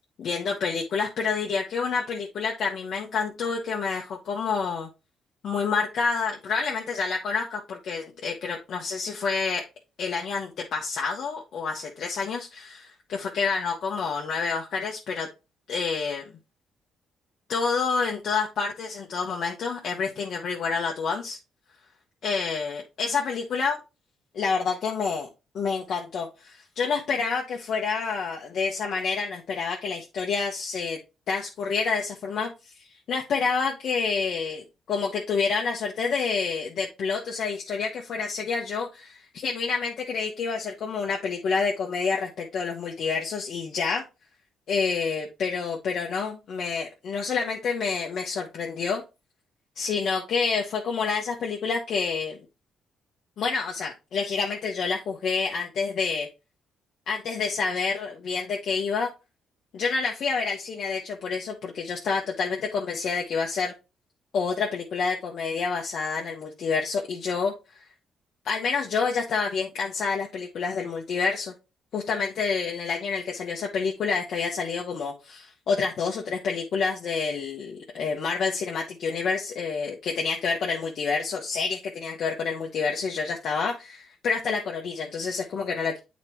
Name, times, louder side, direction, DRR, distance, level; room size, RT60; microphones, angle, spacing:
voice 1, 0.2-4.9 5.4-9.6 10.0-15.3 15.7-16.2 17.5-21.4 22.2-23.8 24.3-25.3 25.5-31.0 31.3-32.5 33.1-44.0 44.7-49.0 49.8-52.4 53.4-56.3 57.1-59.1 59.7-63.7 64.3-67.5 68.4-71.5 71.9-86.0, left 5 dB, 65° left, 0 dB, 1.1 m, -28 dB
8.1 x 4.1 x 3.0 m, 0.27 s
cardioid pair, 90°, 0 cm